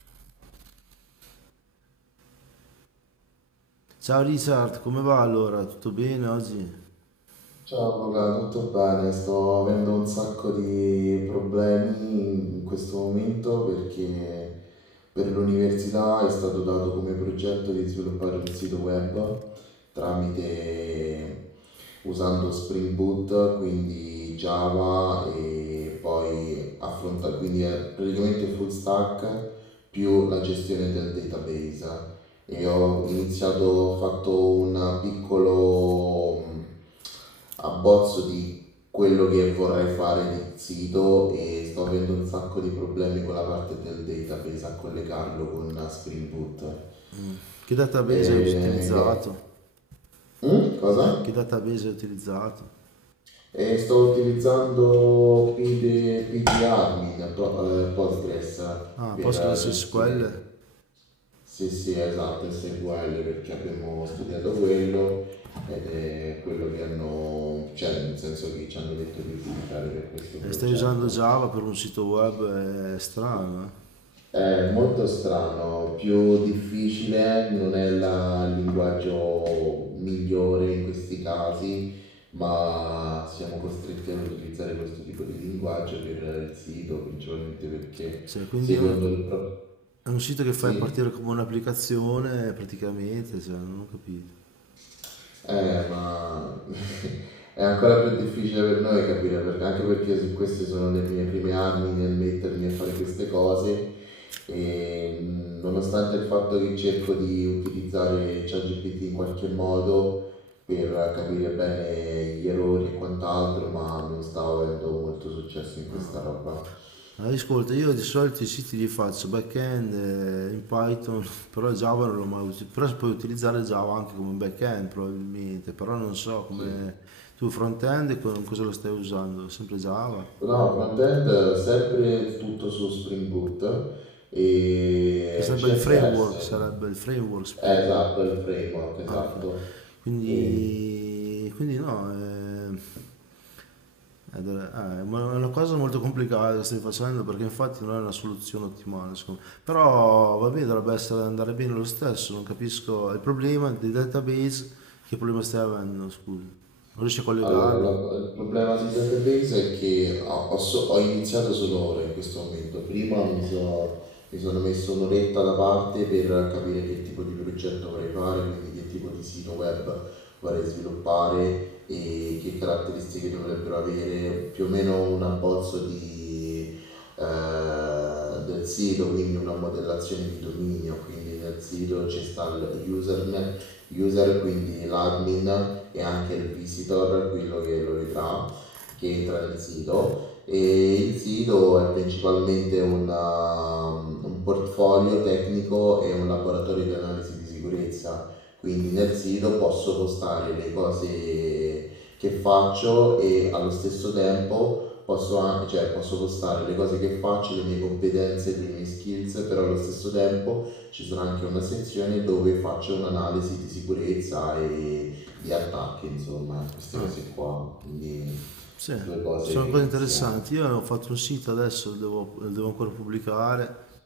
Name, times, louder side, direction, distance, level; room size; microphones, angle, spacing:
voice 1, 4.0-6.8 33.1-33.2 41.9-42.0 47.1-47.4 47.7-49.4 51.0-52.5 59.0-60.4 70.4-73.7 88.3-89.0 90.1-94.2 102.7-103.0 115.9-116.2 116.6-116.7 117.2-130.3 135.4-138.0 139.1-143.0 144.3-154.7 155.1-156.5 157.0-157.9 188.7-188.9 216.9-217.2 218.3-219.1 219.4-223.7, right 4 dB, 60° right, 0.6 m, -26 dB
voice 2, 7.7-14.5 15.2-19.7 19.9-21.4 21.8-29.5 29.9-32.0 32.5-36.7 37.0-38.5 38.9-46.8 47.3-47.5 48.1-49.1 50.4-51.2 53.5-58.8 59.2-60.1 61.5-71.1 74.3-88.4 88.6-89.5 90.6-90.8 94.8-110.4 110.7-117.1 126.6-126.7 130.4-136.4 137.6-139.6 140.3-140.6 157.4-188.7 189.0-218.5 218.9-220.2, equal, 20° right, 2.1 m, -25 dB
15.5 x 8.4 x 2.7 m
head